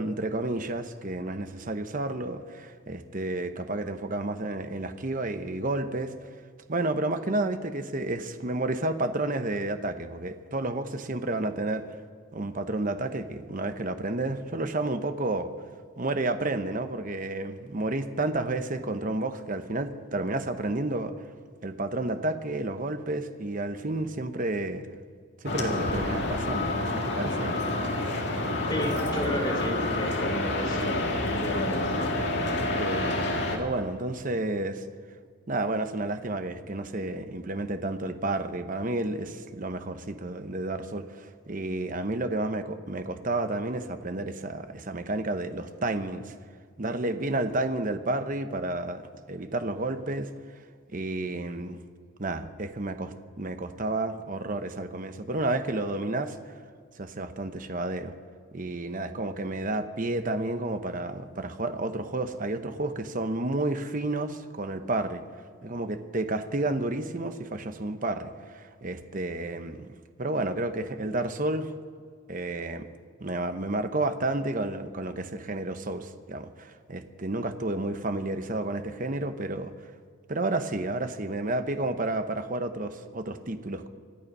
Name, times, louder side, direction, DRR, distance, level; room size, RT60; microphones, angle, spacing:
voice 1, 0.0-6.3 6.7-11.9 12.3-15.5 16.0-21.1 21.6-24.9 25.4-27.6 32.5-33.2 33.5-34.8 35.5-46.3 46.8-50.3 50.9-51.8 52.2-56.4 57.0-58.1 58.5-65.2 65.6-71.7 72.3-72.9 73.2-79.7 80.3-83.9, right 2 dB, 40° right, 9 dB, 0.9 m, -31 dB
sound 1, 25.4-33.6, left 2 dB, 50° left, 2.1 m, -28 dB
voice 2, 28.7-32.0, equal, 20° left, 0 dB, 3.7 m, -32 dB
25.5 x 9.7 x 5.5 m, 2.1 s
head